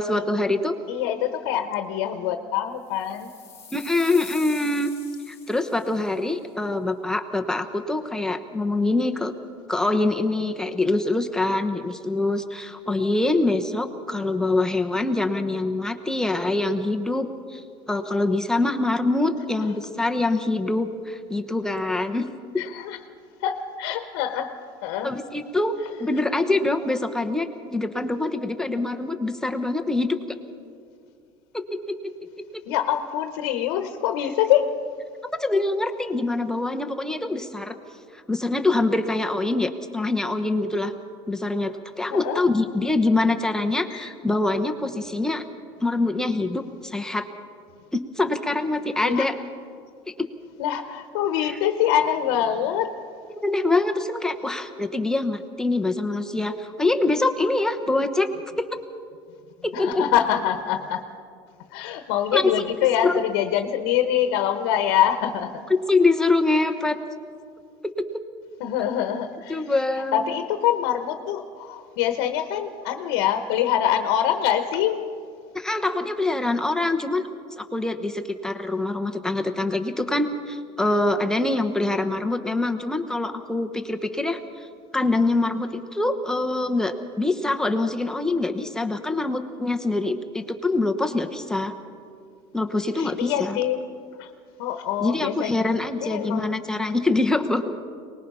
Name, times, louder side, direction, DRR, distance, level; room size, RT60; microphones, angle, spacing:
voice 1, 0.0-0.8 3.7-4.9 5.3-9.3 9.7-17.6 17.9-22.2 22.5-22.6 25.0-25.7 26.0-30.2 31.5-32.1 32.5-32.6 35.3-37.7 38.3-40.9 41.3-41.7 42.0-45.4 45.8-47.3 47.9-49.4 50.2-50.3 53.3-58.3 58.6-58.7 59.6-60.0 62.3-62.5 63.0-63.2 65.9-67.0 67.8-68.1 69.5-70.2 75.5-77.2 77.6-84.4 84.9-91.7 92.5-93.6 95.0-97.7, left 2 dB, 5° left, 5 dB, 1.0 m, -24 dB
voice 2, 0.9-3.3 22.6-23.0 23.4-25.2 32.6-34.8 42.1-42.4 43.9-44.1 49.0-49.3 50.6-52.9 59.7-61.0 61.7-65.7 68.6-69.8 70.1-75.1 93.0-93.8 94.2-94.3 94.6-95.5 96.0-96.5, left 10 dB, 85° left, 7 dB, 1.1 m, -25 dB
sound 1, 2.9-6.1, left 6 dB, 20° left, 2.1 m, -44 dB
23.5 x 20.0 x 5.5 m, 2.3 s
cardioid pair, 135°, 13 cm